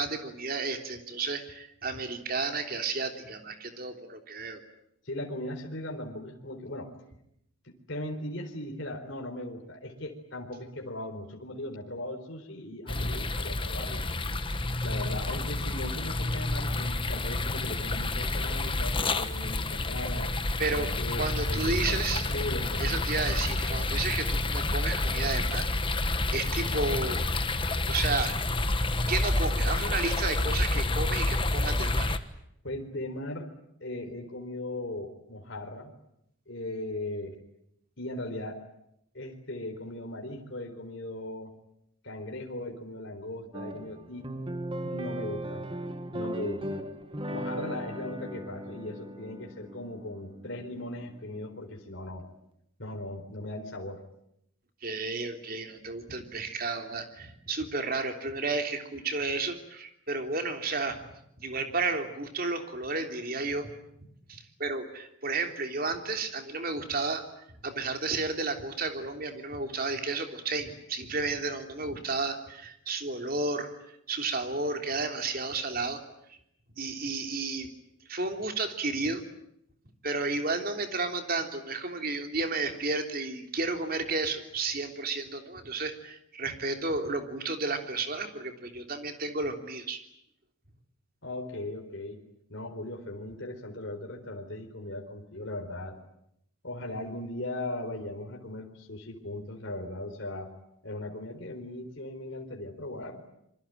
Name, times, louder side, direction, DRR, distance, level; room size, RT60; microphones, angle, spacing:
voice 1, 0.0-4.6 20.6-20.9 21.2-22.3 22.8-25.7 26.3-27.2 27.9-28.3 29.1-32.1 54.8-61.0 61.4-63.7 64.0-67.2 67.6-76.0 76.3-76.4 76.8-77.7 78.1-79.2 80.0-90.0, right 3 dB, 45° right, 6 dB, 3.3 m, -32 dB
voice 2, 5.0-6.9 7.6-14.1 14.8-20.3 20.7-23.0 32.6-33.5 33.8-35.9 36.5-37.3 38.0-38.6 39.1-41.5 42.0-44.2 44.8-45.7 46.1-46.9 47.3-52.2 52.8-54.0 91.2-92.2 92.5-96.0 96.6-100.5 100.8-103.2, left 1 dB, 55° left, 2 dB, 4.2 m, -38 dB
sound 1, 12.9-32.2, left 2 dB, 25° left, 1.3 m, -29 dB
sound 2, 43.5-52.0, right 1 dB, 25° right, 1.7 m, -38 dB
27.0 x 24.0 x 9.1 m, 0.76 s
head